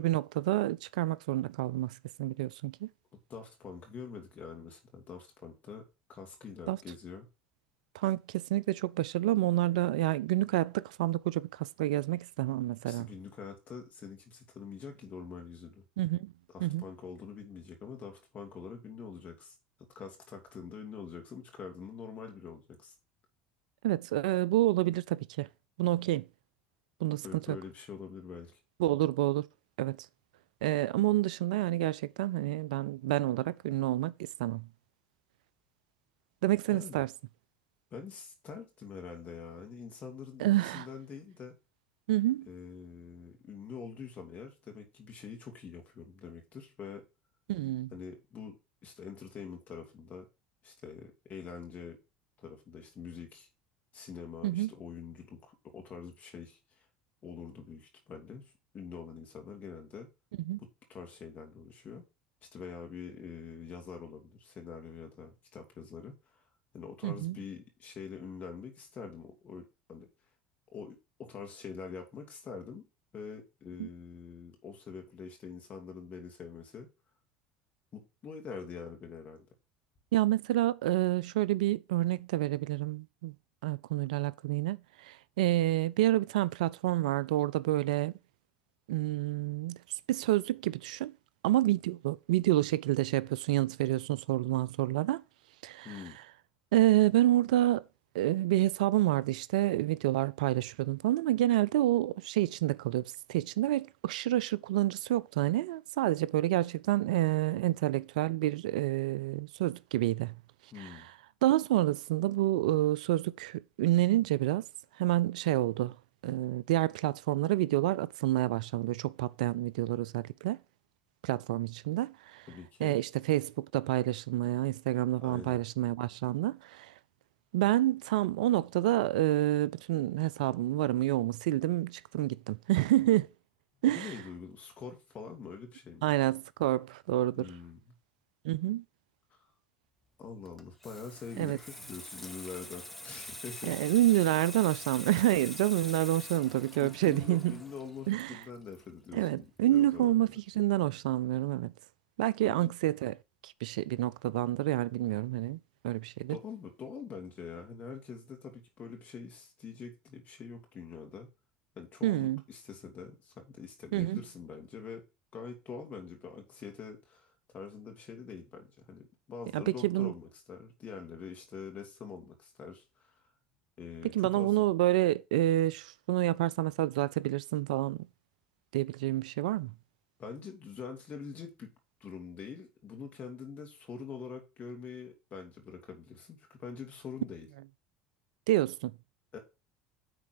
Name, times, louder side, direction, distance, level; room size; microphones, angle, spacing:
voice 1, 0.0-2.9 6.7-6.8 7.9-13.1 16.0-16.3 16.6-16.8 23.8-25.5 25.8-26.2 27.0-27.6 28.8-29.4 29.8-30.0 30.6-34.7 36.4-37.1 40.4-40.9 42.1-42.5 47.5-47.9 54.4-54.7 60.5-60.6 67.0-67.4 73.8-73.9 80.1-83.3 83.6-88.1 88.9-89.8 90.1-91.1 91.4-95.2 95.6-96.0 96.7-97.8 98.1-110.3 110.8-110.9 111.4-114.6 115.0-116.0 116.2-120.6 121.2-122.5 122.8-126.9 127.5-133.3 133.8-134.1 136.0-137.5 138.4-138.8 141.4-141.6 143.6-147.6 148.1-148.4 149.1-151.7 152.2-153.2 153.4-155.6 155.8-156.4 162.0-162.4 163.9-164.2 169.5-170.1 174.0-178.1 178.7-179.7 188.5-188.9, right 15 dB, 75° right, 0.3 m, -28 dB
voice 2, 3.3-7.3 12.9-15.8 16.5-19.5 19.9-22.9 27.2-28.6 36.7-37.0 37.9-41.5 42.5-47.0 47.9-50.3 50.6-52.0 52.4-53.5 53.9-56.8 57.2-60.1 60.6-62.0 62.5-66.4 66.7-70.1 70.7-72.9 73.1-76.9 77.9-79.5 95.8-96.2 110.7-111.1 122.5-123.0 125.2-125.6 133.9-136.0 137.3-137.9 139.3-139.4 140.2-143.8 146.8-150.1 152.4-152.7 156.3-161.3 161.7-165.1 165.3-173.3 173.8-174.6 180.2-181.7 182.0-187.5 189.3-189.4, left 6 dB, 40° left, 2.7 m, -45 dB
Water tap faucet / Sink (filling or washing), 140.5-149.8 150.1-150.3, left 1 dB, 5° left, 1.1 m, -46 dB
9.7 x 4.3 x 4.8 m
hypercardioid pair, 70°, 4 cm